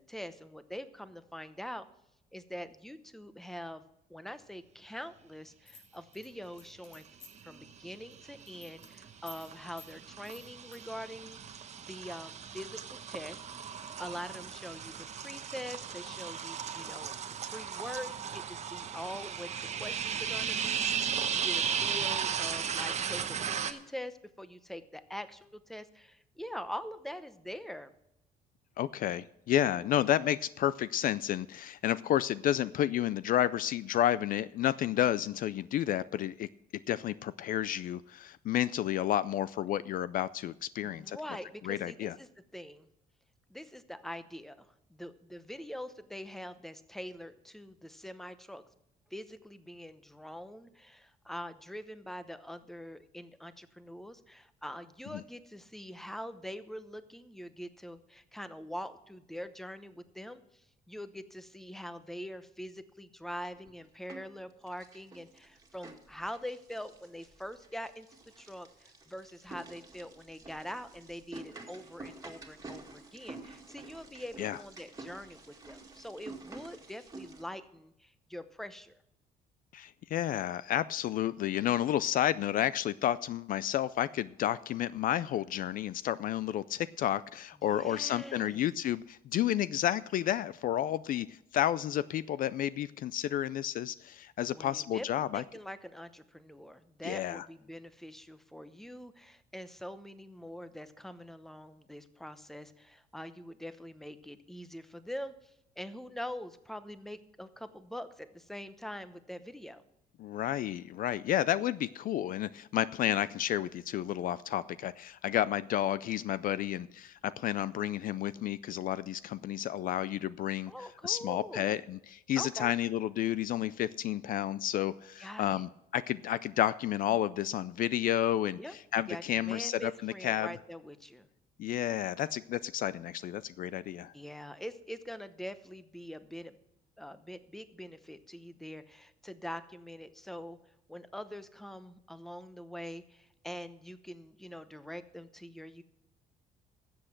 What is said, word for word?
test. And what they've come to find out is that YouTube have, when I say countless of videos showing from beginning to end of how they're training regarding the um, physical test. A lot of them show you the pre-test. They show you, you know, the pre-work. You get to see all what the questions are going to be. You get a feel of like taking the pre-test before you take the actual test. Yeah, all of that is there. Okay. Yeah. No, that makes perfect sense. And and of course it doesn't put you in the driver's seat driving it. Nothing does until you do that, but it it, it definitely prepares you mentally a lot more for what you're about to experience. I think that's Right, a because great see, this idea. is the thing. This is the idea. The the videos that they have that's tailored to the semi trucks physically being drone, uh, driven by the other in entrepreneurs. Uh, you'll Mhm. get to see how they were looking. You'll get to kind of walk through their journey with them. You'll get to see how they are physically driving and parallel parking, and from how they felt when they first got into the truck versus how they felt when they got out, and they did it over and over and over again. See, you'll be able to Yeah. go on that journey with them. So it would definitely lighten your pressure. Yeah, absolutely. You know, and a little side note, I actually thought to myself I could document my whole journey and start my own little TikTok or or something or Yes. YouTube doing exactly that for all the thousands of people that may be considering this as as a When you're possible definitely job. I could, thinking like an entrepreneur, that will yeah. be beneficial for you and so many more that's coming along this process. Uh, you would definitely make it easier for them. And who knows, probably make a couple bucks at the same time with that video. Right, right. Yeah, that would be cool. And uh, my plan I can share with you too, a little off topic. I I got my dog, he's my buddy, and I plan on bringing him with me because a lot of these companies allow you to bring Oh, a small cool. pet, and he's a Okay, tiny little dude. He's only fifteen pounds, so got it. um, I could I could document all of this on video and Yep, you have the got your camera man set up best in the friend cab. right there with you. Yeah, that's ex- that's exciting actually. That's a great idea. Yeah, it's it's gonna definitely be a bit a bit big benefit to you there to document it. So when others come along the way and you can, you know, direct them to your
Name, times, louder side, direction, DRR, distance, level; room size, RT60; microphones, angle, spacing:
voice 1, 0.0-1.9 2.3-3.8 4.1-7.1 7.4-11.4 11.8-13.4 14.0-17.2 17.5-19.5 19.8-27.9 40.8-42.9 43.5-48.6 49.1-68.1 68.4-79.0 87.6-88.7 94.5-109.8 120.7-121.8 122.4-122.7 125.2-125.7 128.6-131.3 134.1-136.6 137.0-140.6 140.9-145.8, equal, ahead, 12 dB, 0.8 m, -44 dB
sound 1, 5.7-7.5 7.9-8.1 8.4-8.9 9.3-9.5 9.8-9.9 10.2-10.8, left 4 dB, 70° left, 4.2 m, -51 dB
sound 2, 7.4-7.9 8.2-23.7, right 7 dB, 40° right, 1.0 m, -36 dB
voice 2, 28.8-41.2 41.7-42.1 55.1-55.2 74.4-74.6 79.7-95.4 97.0-97.4 110.2-120.7 121.0-128.6 128.9-130.5 131.6-134.1, left 12 dB, 55° left, 17 dB, 0.4 m, -31 dB
sound 3, 63.5-64.4 64.7-77.4, right 3 dB, 20° right, 2.0 m, -50 dB
13.0 x 7.8 x 5.9 m, 0.81 s
cardioid pair, 110°, 17 cm